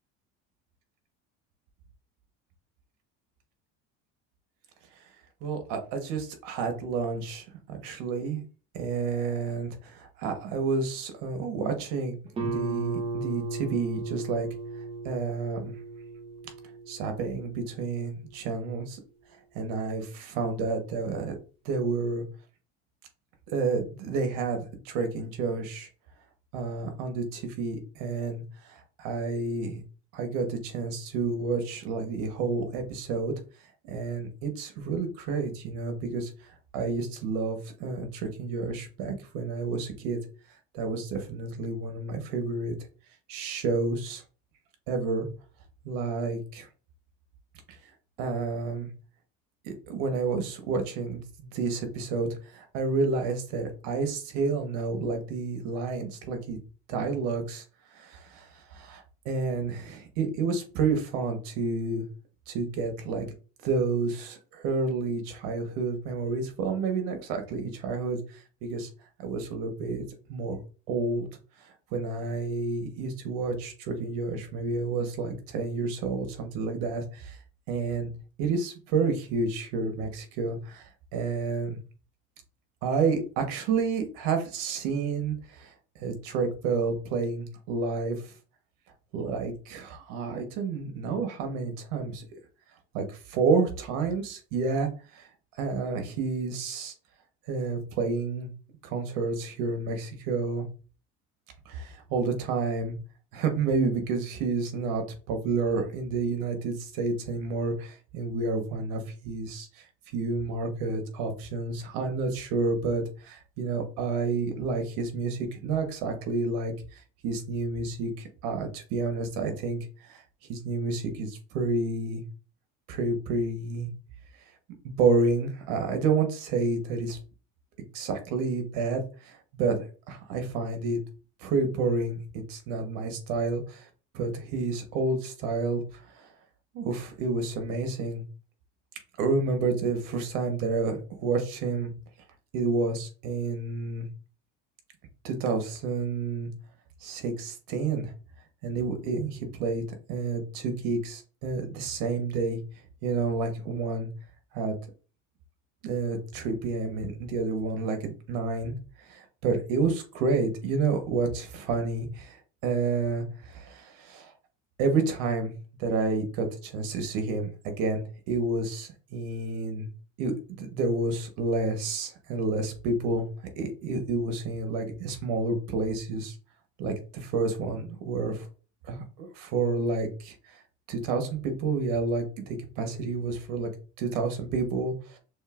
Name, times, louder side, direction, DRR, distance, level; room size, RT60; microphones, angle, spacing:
voice 1, 5.4-8.4 8.7-14.5 15.0-15.7 16.9-19.0 19.5-21.4 21.6-22.2 23.5-25.9 26.5-28.4 28.7-29.8 30.1-33.3 33.9-36.3 36.7-40.2 40.7-42.8 43.3-44.2 44.9-45.3 45.8-46.7 48.2-48.9 49.6-56.6 56.9-57.6 57.9-62.0 62.5-63.2 63.6-68.9 69.2-70.6 70.9-71.3 71.9-77.4 77.7-78.1 78.4-81.8 82.8-88.2 89.1-92.2 92.9-95.3 95.6-96.9 97.5-98.5 98.8-100.6 101.7-102.9 103.3-109.7 110.1-116.7 117.2-119.8 120.1-120.2 120.5-122.2 122.9-123.9 124.8-127.2 127.9-129.7 130.1-131.0 131.4-133.9 134.1-135.8 136.2-136.3 136.7-138.2 139.2-141.9 142.5-144.1 145.2-146.5 147.0-148.1 148.6-149.8 150.1-152.6 153.0-154.1 154.5-154.7 155.8-158.7 159.1-162.4 162.6-164.3 164.8-165.5 165.8-168.0 168.3-169.9 170.2-173.3 173.6-176.4 176.8-178.5 178.9-180.3 180.9-183.7 184.0-185.2, right 4 dB, 85° right, 6 dB, 1.3 m, -30 dB
Guitar, 12.4-17.8, right 3 dB, 20° right, 0.7 m, -35 dB
6.4 x 2.6 x 2.5 m, 0.36 s
cardioid pair, 165°, 32 cm